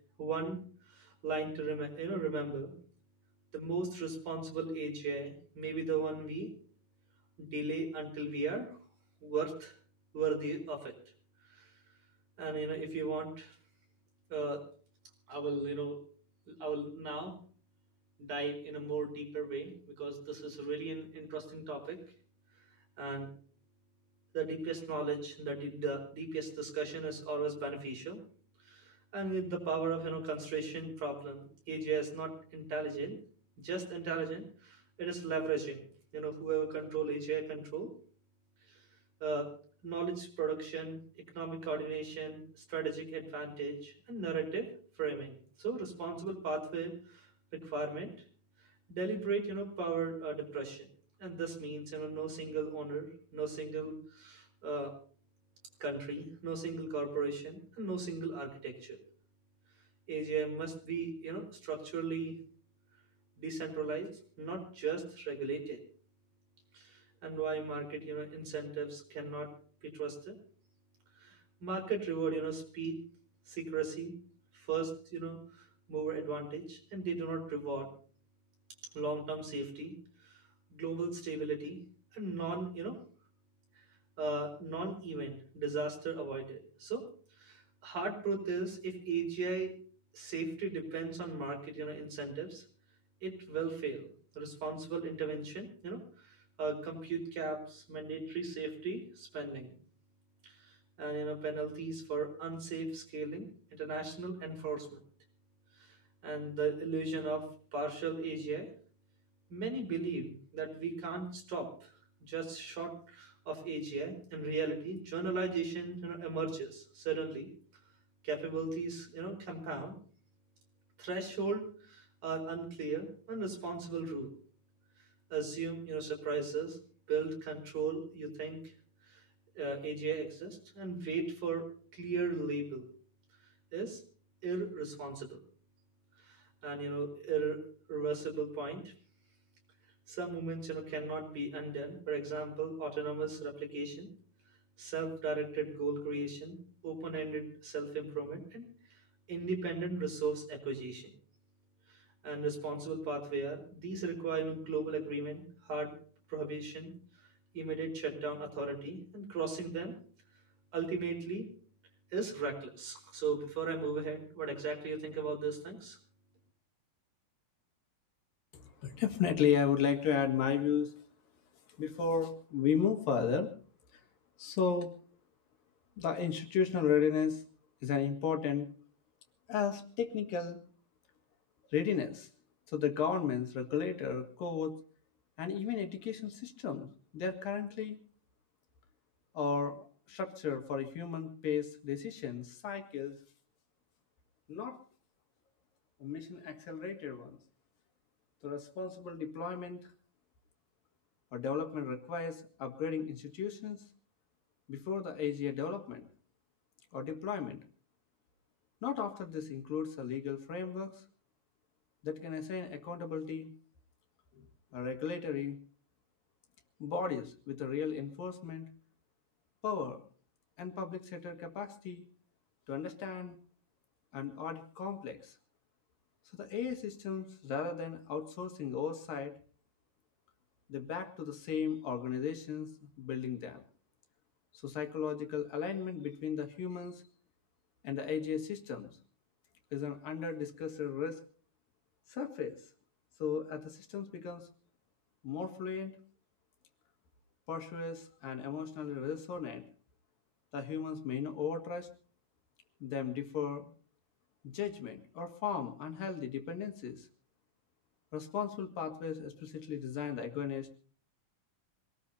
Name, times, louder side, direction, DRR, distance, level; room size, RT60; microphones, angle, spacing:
voice 1, 0.2-0.6 0.9-2.7 3.5-6.5 7.4-8.8 9.2-9.7 10.1-10.9 11.5-11.7 12.4-13.6 14.3-14.6 15.3-16.0 16.5-17.3 18.2-22.0 23.0-23.3 24.3-28.2 28.7-33.2 33.6-37.9 38.7-38.8 39.2-39.5 39.8-41.0 41.3-44.7 45.0-48.1 48.9-50.9 51.2-54.9 55.8-59.0 60.1-62.3 63.4-64.1 64.4-65.8 66.7-69.5 69.8-70.4 71.2-73.0 73.5-74.1 74.5-77.9 78.9-79.9 80.2-80.4 80.7-81.8 82.1-83.0 84.2-87.1 87.4-89.7 90.1-92.6 93.2-94.1 94.3-99.8 100.4-105.0 105.8-106.0 106.2-108.7 109.5-111.9 112.2-117.5 118.2-120.0 121.0-124.4 125.3-126.8 127.1-128.7 129.1-129.2 129.6-131.7 131.9-132.8 133.7-134.0 134.4-135.4 136.2-137.6 137.9-138.9 140.1-144.1 144.8-146.6 146.8-148.7 148.9-149.0 149.3-151.1 151.9-155.9 156.3-156.9 157.5-159.9 160.7-161.5 162.1-166.0, right 4 dB, 85° right, 2 dB, 6.3 m, -37 dB
voice 2, 168.5-170.9 171.8-173.5 173.9-174.0 174.4-174.9 176.0-177.4 177.8-178.7 179.5-180.6 181.7-182.3 182.7-184.8 185.4-188.0 189.3-193.2 194.5-194.8 196.0-197.4 198.4-199.8 201.3-203.8 204.7-206.1 206.9-207.6 208.8-211.0 212.0-213.5 214.7-215.6 216.8-218.7 219.6-220.0 220.6-222.0 222.7-223.4 224.1-225.4 226.3-229.3 230.7-232.7 233.0-233.6 234.6-237.0 237.8-238.9 239.7-241.2 242.1-242.6 243.2-244.5 245.2-246.0 247.5-249.6 250.5-251.9 252.8-253.7 254.4-257.1 258.1-260.7, left 7 dB, 80° left, 6 dB, 3.5 m, -35 dB
25.5 x 18.5 x 2.8 m, 0.43 s
omnidirectional pair, 3.9 m